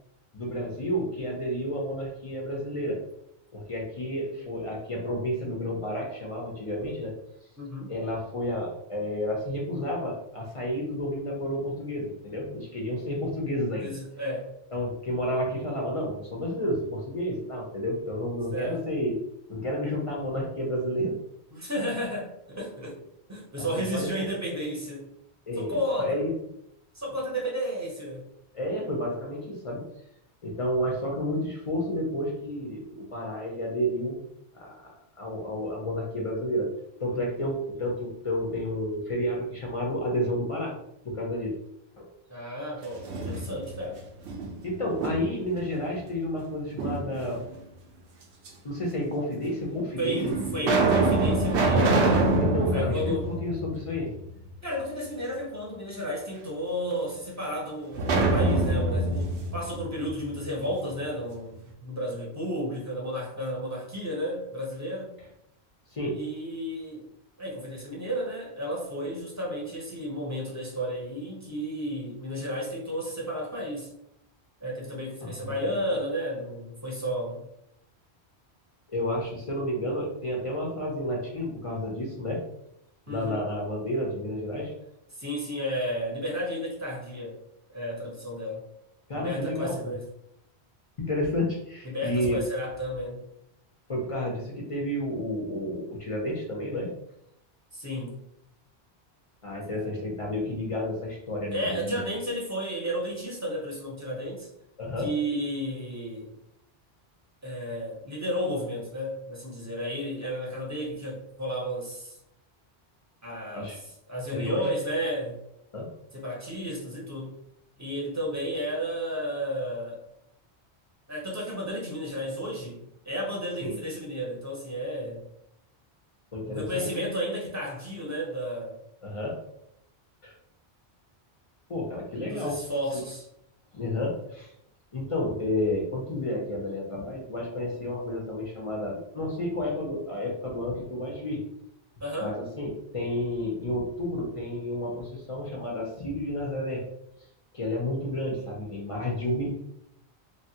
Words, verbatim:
do Brasil que aderiu à monarquia brasileira. Porque aqui, foi, aqui a província do Grão-Pará, que chamava antigamente, né? Uhum. Ela, foi a, ela se recusava a sair do domínio da coroa portuguesa, entendeu? Eles queriam ser portugueses ainda. É. Então, quem morava aqui falava, não, eu sou brasileiro, sou português e tal, entendeu? Então, eu não, não quero ser, não quero me juntar à monarquia brasileira. O pessoal resistiu à independência. É, sou contra! É sou contra a independência! É, foi basicamente isso, sabe? Então, mas só com muito esforço depois que o Pará ele aderiu à monarquia brasileira. Tanto é que tem um, tanto, então, tem um feriado que chamava Adesão do Pará, por causa disso. Ah, pô, interessante, cara. Então, aí em Minas Gerais teve uma coisa chamada, não sei se é Inconfidência ou Confidência. Foi, foi Inconfidência. Então, cara, explica um pouquinho sobre isso aí. Cara, a Inconfidência Mineira foi quando Minas Gerais tentou se separar do país, né? O Brasil passou por um período de muitas revoltas, né? No, no Brasil República, na, monar na monarquia, né? Brasileira. Sim. E a Inconfidência Mineira, né? Ela foi justamente esse momento da história aí em que Minas Gerais tentou se separar do país. É, teve também a Inconfidência Baiana, né? Não foi só... Eu acho, se eu não me engano, tem até uma frase em latim por causa disso, né? Na, uhum. na, na bandeira de Minas Gerais. Sim, sim, é liberdade ainda que tardia, é a tradução dela. Ah, liberta quase mais. Interessante. Liberta e... quase será também. Foi por causa disso que teve o, o, o Tiradentes também, não é? Sim. Ah, interessante, ele tá meio que ligado nessa história. Né? É, o Tiradentes ele foi, ele era um dentista, né, por esse nome Tiradentes, uhum. que é, liderou o movimento, né, assim dizer. Aí era na casa dele que rolavam as, as, as reuniões, né, uhum. separatistas e tudo. E ele também era... É, tanto é que a bandeira de Minas Gerais hoje é a bandeira da Inconfidência Mineira. Então, assim, é... um reconhecimento ainda que tardio, né, da... Aham. Uhum. Pô, cara, que legal. Os esforços. Uhum. Então, é, quando tu vier aqui a Belém Trabalho, tu vais conhecer uma coisa também chamada... Não sei qual é a época do ano que tu vais vir. Uhum. Mas, assim, tem... Em outubro tem uma procissão chamada Círio de Nazaré. Que ela é muito grande, sabe? Tem mais de um,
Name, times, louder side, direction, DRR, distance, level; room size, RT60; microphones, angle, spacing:
voice 1, 0.3-3.0 3.5-7.2 7.9-13.9 14.7-19.2 19.5-21.2 23.6-24.3 25.5-26.3 28.5-29.8 30.4-34.2 34.5-40.7 41.0-41.6 42.0-42.1 44.6-47.4 48.6-50.9 52.4-54.1 65.9-66.2 75.2-76.0 78.9-82.4 83.1-84.7 89.1-89.9 91.0-92.4 93.9-96.9 99.4-102.1 104.8-105.1 113.5-113.8 114.3-114.7 115.7-115.9 123.6-123.8 126.3-126.9 129.0-129.4 130.2-130.3 131.7-132.6 132.9-133.0 133.7-134.5 134.9-141.5 142.2-146.9 147.5-149.5, left 1 dB, 45° left, -2 dB, 0.5 m, -31 dB
voice 2, 7.6-7.9 13.7-14.5 18.5-18.8 21.5-23.0 23.3-25.1 25.6-26.2 26.9-28.2 37.1-37.4 42.3-44.0 50.0-52.0 52.7-53.2 54.6-65.2 66.1-67.1 67.4-73.9 74.6-77.4 83.1-83.4 85.2-87.4 87.7-88.7 89.1-90.1 91.8-93.2 97.7-98.2 99.7-99.8 101.5-104.5 105.0-106.3 107.4-112.1 113.2-113.8 114.1-115.4 116.1-117.3 117.8-120.0 121.1-125.3 126.5-128.8 132.2-133.2 142.0-142.3, equal, 20° right, -3 dB, 0.6 m, -32 dB
sound 1, 42.8-43.8 44.3-45.5 46.8-47.6 48.5-48.6 49.4-49.5 50.1-54.2 54.6-54.7 58.0-60.8, right 2 dB, 80° right, 0.9 m, -25 dB
3.1 x 2.2 x 2.7 m, 0.77 s
omnidirectional pair, 1.1 m